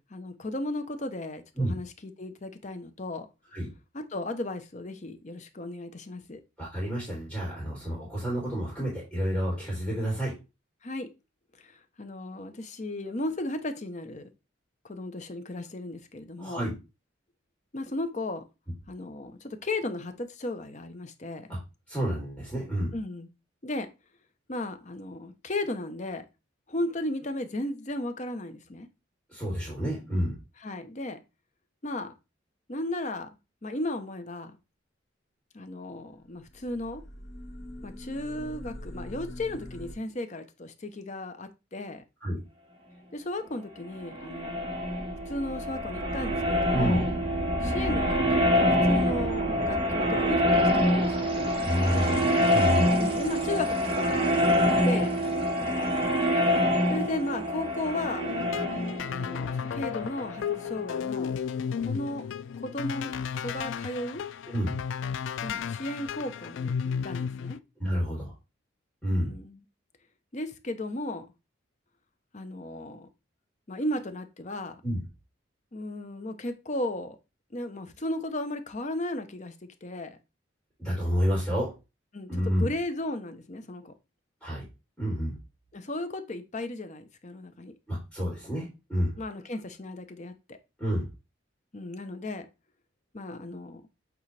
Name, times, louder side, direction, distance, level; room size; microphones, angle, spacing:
voice 1, 0.1-3.3 3.9-6.4 10.8-11.1 11.6-14.3 14.9-16.7 17.7-18.4 18.9-21.5 22.9-23.3 23.6-23.9 24.5-26.2 26.7-28.9 30.6-31.2 31.8-32.1 32.7-33.3 33.6-34.6 35.5-37.0 37.8-42.0 43.1-44.6 45.3-47.0 47.6-51.3 53.0-54.5 54.8-55.2 56.9-58.3 59.1-61.3 61.8-62.2 62.6-64.2 65.4-66.7 67.0-67.6 69.1-69.6 70.3-71.3 72.3-73.1 73.7-74.8 75.7-77.2 77.5-79.5 79.8-80.2 82.1-83.9 85.7-87.7 89.2-90.6 91.7-92.5 93.1-93.8, left 1 dB, 35° left, 0.7 m, -35 dB
voice 2, 6.6-10.3 16.4-16.7 21.5-21.6 21.9-22.9 29.3-30.3 42.2-42.4 46.7-47.1 51.7-52.9 64.5-64.8 67.8-68.3 69.0-69.3 74.8-75.0 80.8-81.7 82.3-82.7 84.4-84.6 85.0-85.3 87.9-89.2 90.8-91.1, equal, 5° left, 3.1 m, -29 dB
sound 1, 36.3-39.9, left 1 dB, 55° left, 1.3 m, -43 dB
sound 2, 44.0-60.6, equal, 25° right, 1.5 m, -26 dB
sound 3, 58.2-67.6, left 7 dB, 70° left, 0.3 m, -33 dB
8.3 x 3.9 x 3.3 m
head